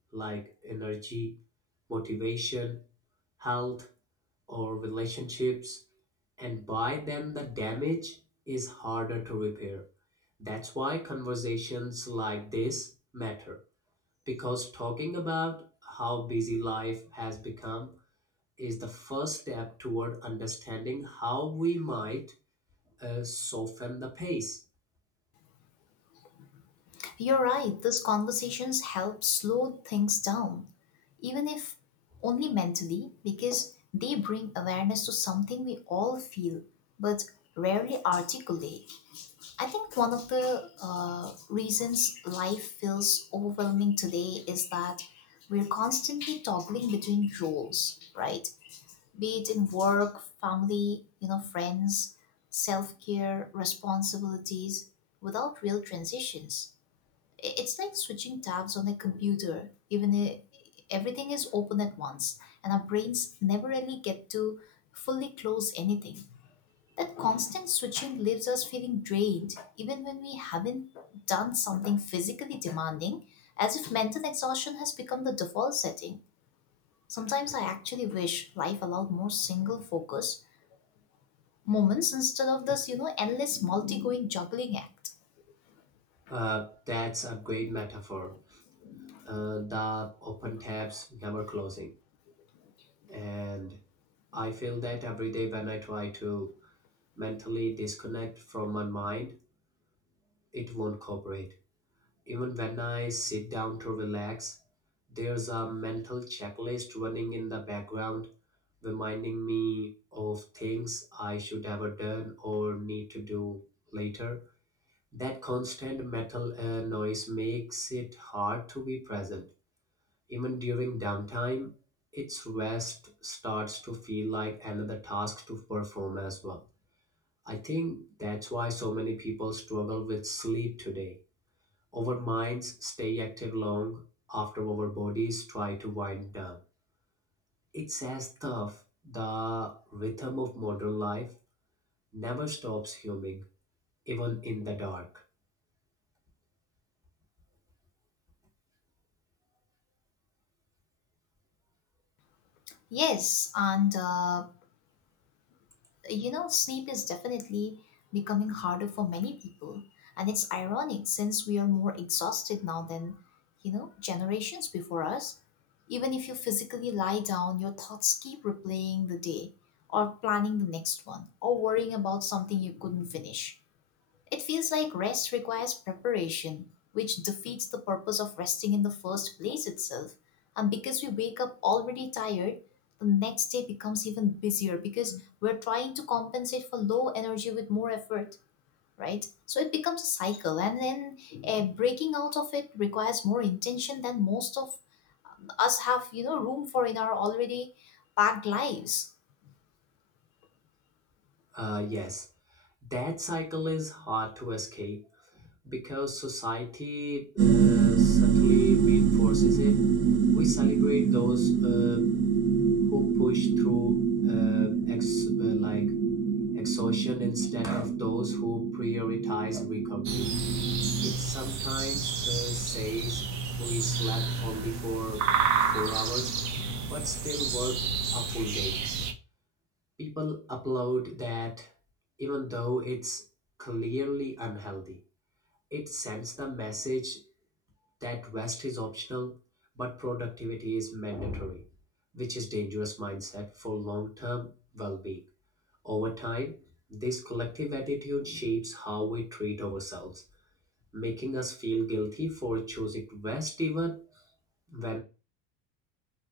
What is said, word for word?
like energy, motivation, health, or relationships, and by then the damage is harder to repair. That's why conversations like this matter, because talking about how busy life has become is the first step toward understanding how we might uh, soften the pace. You're right, these conversations help slow things down, even if only mentally, because they bring awareness to something we all feel but rarely articulate. I think one of the uh, reasons life feels overwhelming today is that we're constantly toggling between roles, right? Be it in work, family, you know, friends, self-care, responsibilities, without real transitions. I- It's like switching tabs on a computer, even if everything is open at once, and our brains never really get to fully close anything. That constant switching leaves us feeling drained, even when we haven't done something physically demanding, as if mental exhaustion has become the default setting. Sometimes I actually wish life allowed more single focus moments instead of this, you know, endless multi going juggling act. Uh, that's a great metaphor. Uh, the open tabs never closing. And I feel that every day when I try to mentally disconnect from my mind, it won't cooperate. Even when I sit down to relax, there's a mental checklist running in the background reminding me of things I should have done or need to do later. That constant metal uh, noise makes it hard to be present. Even during downtime, its rest starts to feel like another task to perform as well. I think that's why so many people struggle with sleep today. Our minds stay active long after our bodies try to wind down. It's as tough the rhythm of modern life never stops humming, even in the dark. Yes, and uh, you know, sleep is definitely becoming harder for many people. And it's ironic since we are more exhausted now than, you know, generations before us. Even if you physically lie down, your thoughts keep replaying the day, or planning the next one, or worrying about something you couldn't finish. It feels like rest requires preparation, which defeats the purpose of resting in the first place itself. And because we wake up already tired, the next day becomes even busier because we're trying to compensate for low energy with more effort, right? So it becomes a cycle, and then uh, breaking out of it requires more intention than most of us have, you know, room for in our already packed lives. Uh, yes, that cycle is hard to escape because society uh, subtly reinforces it. We celebrate those uh, who push through uh, ex- uh, like exhaustion instead of those who prioritize recovery. It sometimes uh, says we slept only for four hours but still worked a full day. People upload that even though it's clearly unhealthy. It sends the message that rest is optional but productivity is mandatory, which is dangerous mindset for long-term well-being. Over time, this collective attitude shapes how we treat ourselves, making us feel guilty for choosing rest even when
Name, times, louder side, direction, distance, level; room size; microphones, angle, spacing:
voice 1, 0.1-1.4 1.9-2.8 3.4-3.9 4.5-5.8 6.4-8.2 8.5-9.9 10.4-13.6 14.3-17.9 18.6-22.3 23.0-24.6 33.5-33.6 86.3-88.6 89.2-91.9 93.1-93.8 94.3-96.6 97.2-99.4 100.5-101.5 102.3-104.5 105.2-108.3 108.8-113.6 113.9-114.4 115.2-119.4 120.3-121.7 122.1-126.6 127.4-131.1 131.9-134.0 134.3-136.6 137.7-141.3 142.1-143.4 144.1-145.1 201.5-202.3 202.5-205.0 205.3-209.9 210.3-212.0 212.9-215.9 216.5-220.3 221.0-223.2 223.5-225.2 225.6-226.3 226.8-228.8 230.0-231.7 232.2-233.2 233.6-235.0 235.7-237.2 238.0-239.4 239.8-241.7 242.1-245.2 245.8-246.6 246.9-250.2 250.9-254.2 254.7-255.0, left 1 dB, 5° right, 0.8 m, -34 dB
voice 2, 26.9-30.7 31.2-31.7 32.2-36.6 37.0-37.3 37.6-45.2 45.5-48.8 49.1-52.1 52.5-54.9 55.2-56.7 57.4-60.4 60.9-64.7 64.9-66.3 67.0-76.2 77.1-80.4 81.7-85.1 88.8-89.3 152.7-154.5 156.0-157.8 158.1-163.2 163.6-165.3 165.9-169.5 169.9-173.5 174.3-176.6 176.9-180.1 180.6-182.6 183.0-188.4 189.0-194.7 195.2-199.1, left 8 dB, 60° left, 0.5 m, -31 dB
sound 1, 207.4-221.1, right 7 dB, 65° right, 0.7 m, -25 dB
Birds forest woodpecker, 220.0-229.1, right 5 dB, 35° right, 0.5 m, -30 dB
2.7 x 2.5 x 2.3 m
supercardioid pair, 110°, 49 cm